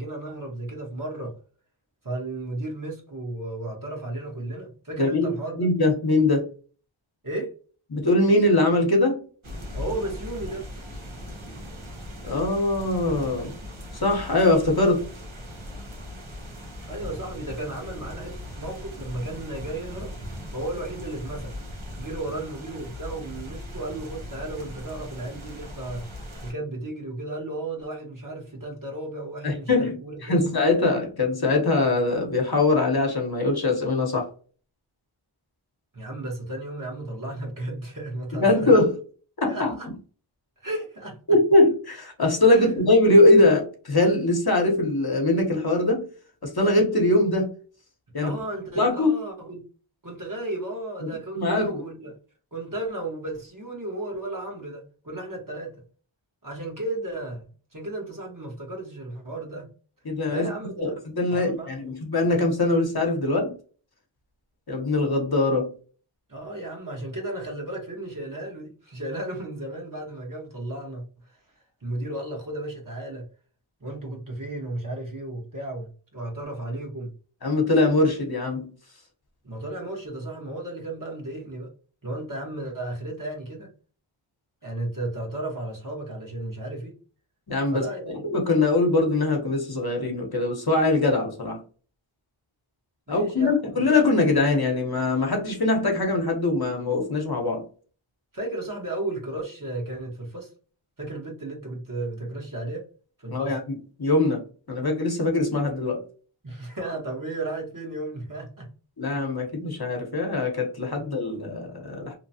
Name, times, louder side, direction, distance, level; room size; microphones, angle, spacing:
voice 1, 0.0-1.3 2.0-5.7 7.2-7.5 9.7-10.7 16.8-20.2 20.5-21.5 22.0-26.1 26.4-30.5 35.9-38.7 39.5-39.9 40.6-41.2 42.5-42.7 48.2-49.6 50.0-52.2 52.5-55.7 56.4-57.5 57.7-59.6 60.3-61.0 61.3-61.9 66.3-71.0 71.8-73.2 73.8-77.1 79.4-81.7 82.0-83.7 84.6-86.9 87.7-88.2 93.1-93.8 98.3-100.5 101.0-102.9 103.2-103.6 106.4-108.7, right 2 dB, 40° right, 1.3 m, -34 dB
voice 2, 5.6-6.5 7.9-9.2 12.2-13.5 14.0-15.1 29.4-29.9 30.2-34.3 38.4-39.0 39.4-39.8 41.3-46.1 46.4-47.5 48.1-48.4 48.8-49.1 51.4-51.8 60.0-60.5 60.8-63.6 64.7-65.7 77.4-78.7 87.5-91.6 93.1-97.6 103.3-103.6 104.0-106.0 109.0-112.1, left 2 dB, 50° left, 0.9 m, -22 dB
sound 1, 9.4-26.5, left 1 dB, 70° right, 1.0 m, -39 dB
2.9 x 2.2 x 2.7 m
wide cardioid pair, 50°, 50 cm